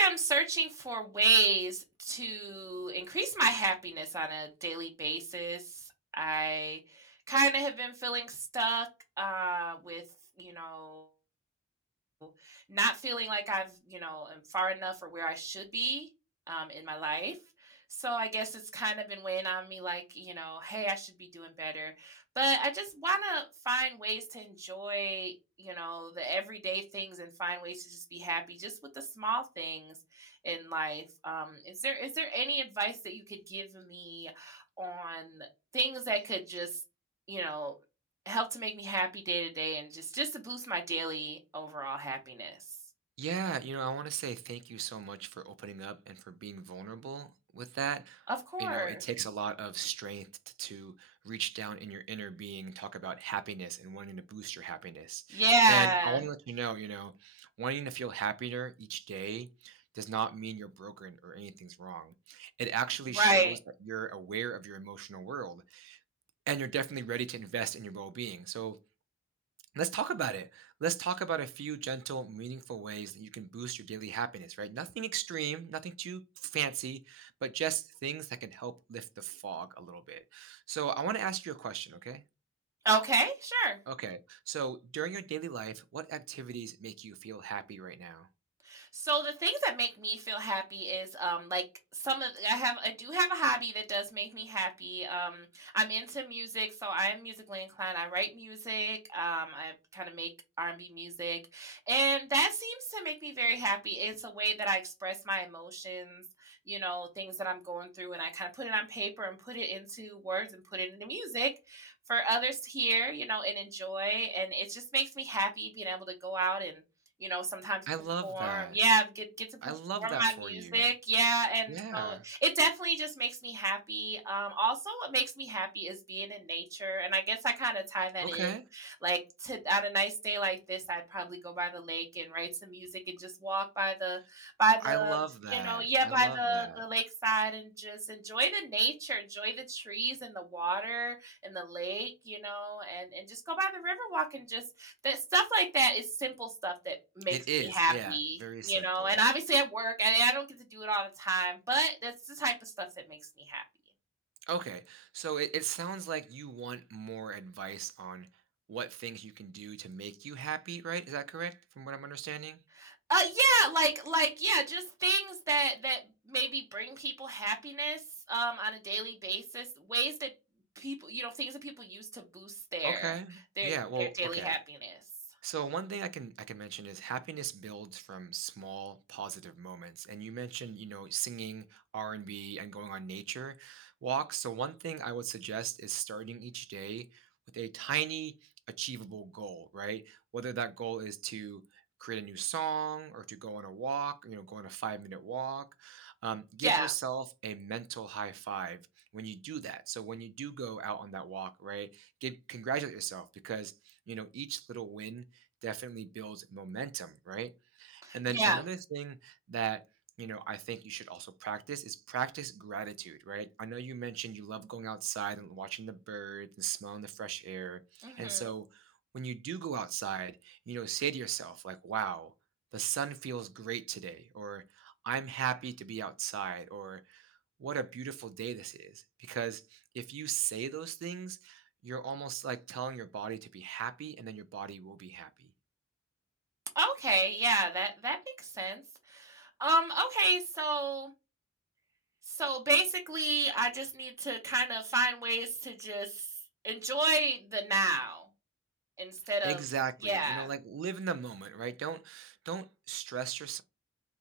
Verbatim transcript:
am searching for ways to increase my happiness on a daily basis. I kind of have been feeling stuck uh, with, you know, not feeling like I've, you know, am far enough or where I should be um, in my life. So I guess it's kind of been weighing on me like, you know, hey, I should be doing better. But I just want to find ways to enjoy, you know, the everyday things and find ways to just be happy just with the small things in life. Um, is there is there any advice that you could give me on things that could just, you know, help to make me happy day to day and just just to boost my daily overall happiness? Yeah, you know, I want to say thank you so much for opening up and for being vulnerable with that. Of You know, it takes a course. lot of strength t- to reach down in your inner being, talk about happiness and wanting to boost your happiness. And I want Yeah. to let you know, you know, wanting to feel happier each day does not mean you're broken or anything's wrong. It actually shows Right. that you're aware of your emotional world and you're definitely ready to invest in your well-being. So let's talk about it. Let's talk about a few gentle, meaningful ways that you can boost your daily happiness, right? Nothing extreme, nothing too fancy, but just things that can help lift the fog a little bit. So, I want to ask you a question, okay? Okay, sure. Okay. So, during your daily life, what activities make you feel happy right now? So the things that make me feel happy is um like some of I have I do have a hobby that does make me happy. Um I'm into music, so I'm musically inclined. I write music. Um I kind of make R and B music, and that seems to make me very happy. It's a way that I express my emotions, you know, things that I'm going through, and I kind of put it on paper and put it into words and put it into music for others to hear, you know, and enjoy. And it just makes me happy being able to go out and, you know, sometimes I love perform, that. yeah, get get to I love perform that my for you. music, yeah, and so Yeah. it definitely just makes me happy. Um, also, what makes me happy is being in nature, and I guess I kinda tie that in, Okay. like, to on a nice day like this, I'd probably go by the lake and write some music and just walk by the by I the, love you know, that. yeah, I by love the the that. lakeside and just enjoy the nature, enjoy the trees and the water and the lake, you know, and and just go by the river walk and just that stuff like that is simple stuff that It makes me is. Yeah. happy, Very you know, and simple. obviously at work, I I don't get to do it all the time, but that's the type of stuff that makes me happy. Okay, so it, it sounds like you want more advice on what things you can do to make you happy, right? Is that correct from what I'm understanding? Uh, yeah, like like yeah, just things that that maybe bring people happiness um on a daily basis, ways that people, you know, things that people use to boost their Okay. their Yeah, their well, daily okay. happiness. So one thing I can I can mention is happiness builds from small positive moments. And you mentioned, you know, singing R and B and B and going on nature walks. So one thing I would suggest is starting each day with a tiny achievable goal, right? Whether that goal is to create a new song or to go on a walk, you know, go on a five minute walk. Um, give Yeah. yourself a mental high five when you do that. So when you do go out on that walk, right? Give congratulate yourself because you know each little win definitely builds momentum, right? And then Yeah. another thing that, you know, I think you should also practice is practice gratitude, right? I know you mentioned you love going outside and watching the birds and smelling the fresh air. And Mhm. so when you do go outside, you know, say to yourself, like, wow, the sun feels great today, or I'm happy to be outside, or what a beautiful day this is. Because if you say those things, you're almost like telling your body to be happy, and then your body will be happy. Okay, yeah, that that makes sense. Um, okay, so so basically I just need to kind of find ways to just enjoy the now instead of, Exactly. You know, yeah. like live in the moment, right? Don't don't stress yourself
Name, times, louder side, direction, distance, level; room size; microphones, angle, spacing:
voice 1, 0.0-5.6 6.1-8.9 9.2-10.0 10.4-11.1 12.2-16.1 16.5-17.3 18.0-25.3 25.6-35.5 35.7-36.7 37.3-37.7 38.3-42.6 48.5-49.0 55.3-56.2 63.2-63.6 82.8-83.8 88.7-91.6 92.0-100.3 100.6-116.8 117.2-117.8 118.2-119.7 120.0-128.5 129.0-135.2 135.5-148.4 148.6-150.5 150.7-153.2 153.5-153.6 162.8-166.0 166.3-168.0 168.3-170.3 170.8-173.1 173.6-173.7 174.0-175.0 196.6-196.9 208.0-208.6 218.0-218.4 236.8-238.2 238.6-238.8 239.1-241.1 242.4-246.3 246.6-248.3 249.0-249.6 250.0-250.5, right 3 dB, 15° right, 0.6 m, -32 dB
voice 2, 43.2-48.3 48.6-66.0 66.5-68.8 69.7-82.2 83.9-88.3 117.9-118.8 119.6-120.8 121.7-122.3 128.2-128.6 134.8-136.8 147.3-149.1 154.5-158.3 158.7-162.6 172.8-174.5 175.4-187.3 187.5-188.5 188.8-198.8 199.1-207.5 207.8-209.8 210.2-222.3 222.7-235.5 249.4-253.6, right 8 dB, 75° right, 0.3 m, -38 dB
2.8 x 2.4 x 3.8 m
head